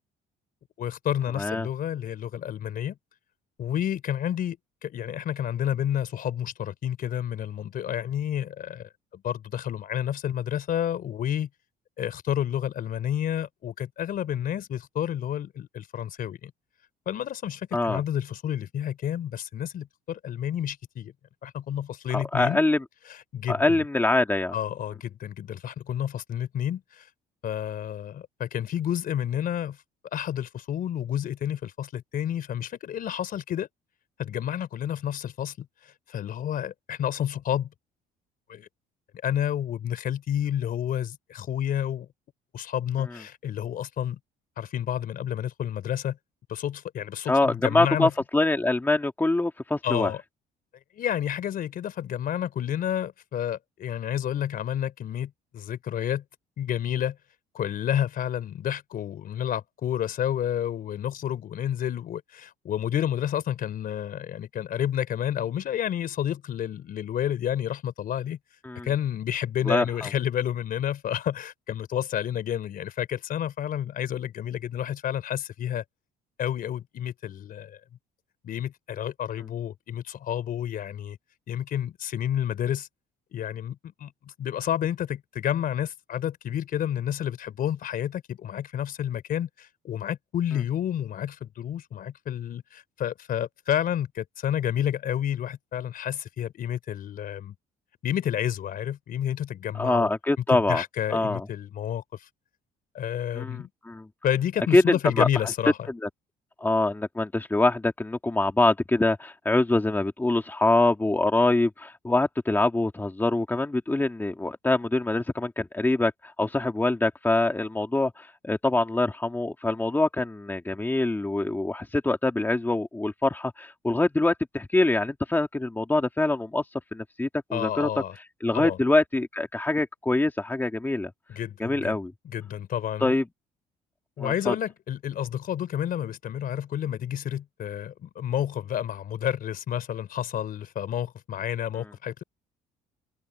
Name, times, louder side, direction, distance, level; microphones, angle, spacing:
voice 1, 0.8-3.0 3.6-4.6 4.8-11.5 12.0-16.5 17.1-21.1 21.4-22.6 23.1-23.8 24.5-27.1 27.4-29.8 30.1-33.7 34.2-37.7 38.5-38.7 39.2-42.1 42.5-44.2 44.6-46.2 46.5-48.1 49.8-50.2 50.9-56.2 56.6-57.2 57.5-68.4 68.8-75.8 76.4-77.8 78.4-81.2 81.5-82.9 83.3-97.5 98.0-100.1 100.5-102.3 102.9-103.7 104.2-105.8 127.5-128.2 128.5-128.8 131.3-133.2 134.2-142.2, left 10 dB, 60° left, 4.4 m, -30 dB
voice 2, 1.4-1.7 17.7-18.0 22.1-22.8 23.5-24.6 47.3-50.1 68.6-68.9 69.7-69.8 99.7-100.8 101.1-101.5 103.4-104.1 104.7-105.3 105.9-106.1 106.6-126.6 126.9-127.9 128.4-131.1 131.6-132.1 133.0-133.2 134.2-134.5, left 2 dB, 10° left, 2.2 m, -24 dB
cardioid pair, 110°, 17 cm